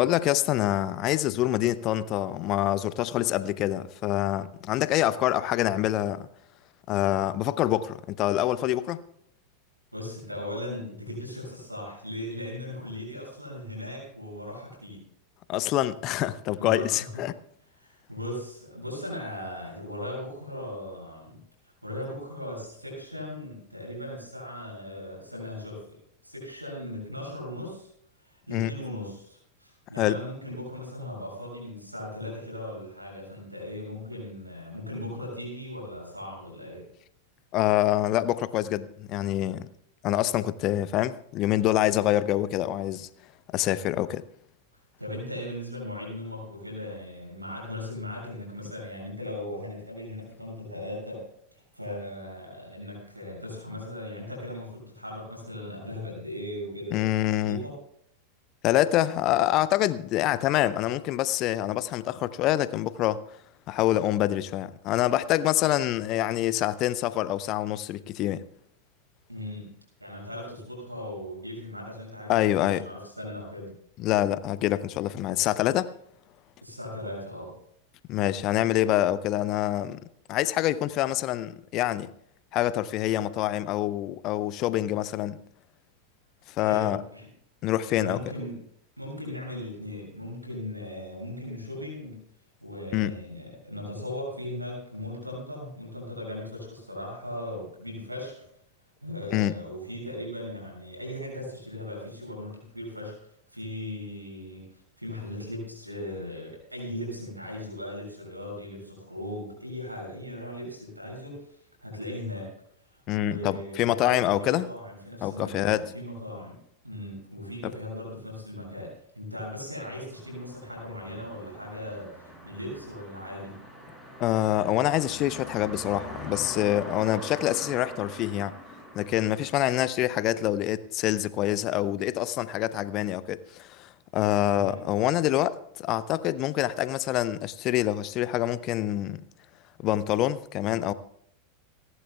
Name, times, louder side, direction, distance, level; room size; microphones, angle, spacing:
voice 1, 0.0-6.3 6.9-9.0 15.5-17.3 28.5-28.7 30.0-30.2 37.5-39.7 40.0-43.1 43.5-44.2 56.9-57.6 58.6-63.2 63.7-68.4 72.3-72.8 74.0-75.9 78.1-80.0 80.3-82.1 82.5-85.4 86.6-87.0 87.6-88.2 92.9-93.2 99.3-99.5 113.1-114.7 115.2-115.8 117.6-117.7 124.2-128.5 128.9-139.2 139.8-140.9, left 13 dB, 35° left, 0.6 m, -26 dB
voice 2, 9.9-15.0 16.6-17.1 17.8-21.4 21.8-25.9 26.2-27.9 28.2-36.9 45.0-51.3 51.5-57.0 57.3-57.8 69.3-73.7 76.6-77.6 86.6-87.3 87.9-88.6 89.0-92.2 92.6-98.4 99.0-112.5 113.1-116.6 116.8-122.1 122.4-123.6 134.5-134.8, left 1 dB, 85° right, 6.9 m, -38 dB
sound 1, 120.1-130.3, left 1 dB, 10° right, 6.8 m, -43 dB
29.5 x 11.0 x 2.3 m
figure-of-eight pair, 90°, 0 cm